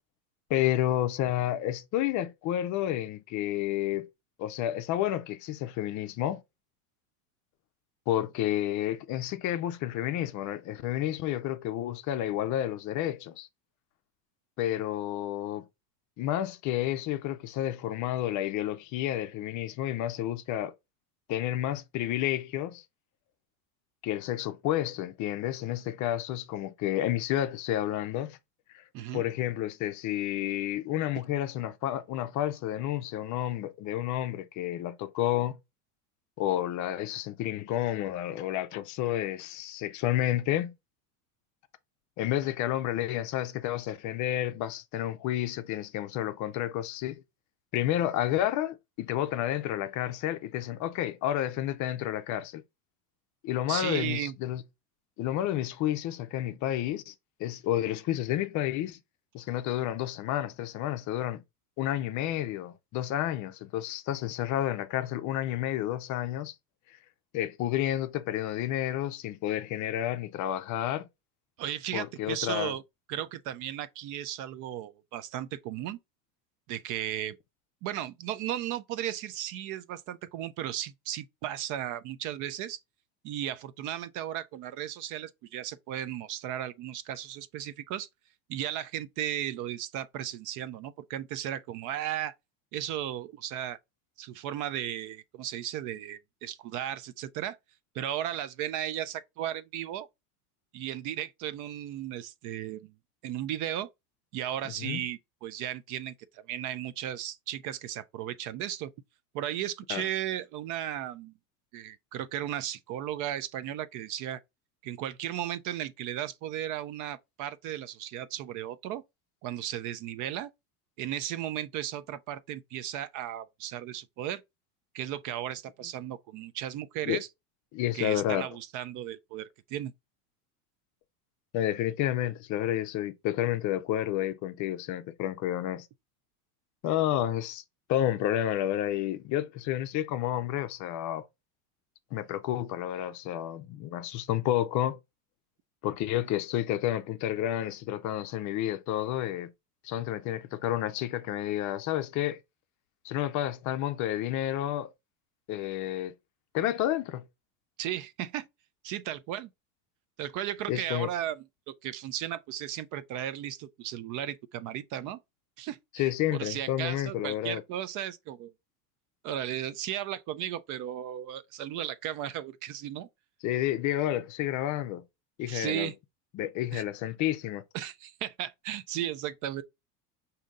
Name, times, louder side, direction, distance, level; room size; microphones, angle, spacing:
voice 1, 0.5-4.1 4.4-6.4 8.1-13.5 14.6-15.7 16.2-20.7 21.3-22.8 24.0-28.4 28.7-28.8 29.1-35.6 36.4-40.7 42.2-47.2 47.7-52.6 53.4-54.6 55.2-57.1 57.4-59.0 59.3-61.4 61.8-66.5 67.3-71.1 71.9-72.8 104.8-105.0 109.9-110.0 127.0-127.2 127.7-128.5 131.5-135.9 136.8-137.6 137.9-141.3 142.1-145.0 145.8-149.5 149.8-152.4 153.0-154.9 155.5-156.1 156.5-157.3 160.7-161.1 165.9-167.6 173.4-175.0 175.4-175.9 176.3-177.6, left 12 dB, 40° left, 0.5 m, -30 dB
voice 2, 53.7-54.3 71.6-72.8 73.1-76.0 76.7-77.4 77.8-82.8 83.2-88.1 88.5-92.3 92.7-93.8 94.2-97.6 97.9-100.1 100.7-102.9 103.2-103.9 104.3-108.9 109.3-111.3 111.7-114.4 114.8-119.0 119.4-120.5 121.0-124.4 124.9-127.3 127.9-129.9 157.8-158.5 158.8-159.5 160.2-165.2 165.6-168.5 169.2-173.1 175.5-175.9 176.7-176.8 177.7-179.6, right 11 dB, 45° right, 0.4 m, -35 dB
5.0 x 2.8 x 3.6 m
supercardioid pair, 110°, 46 cm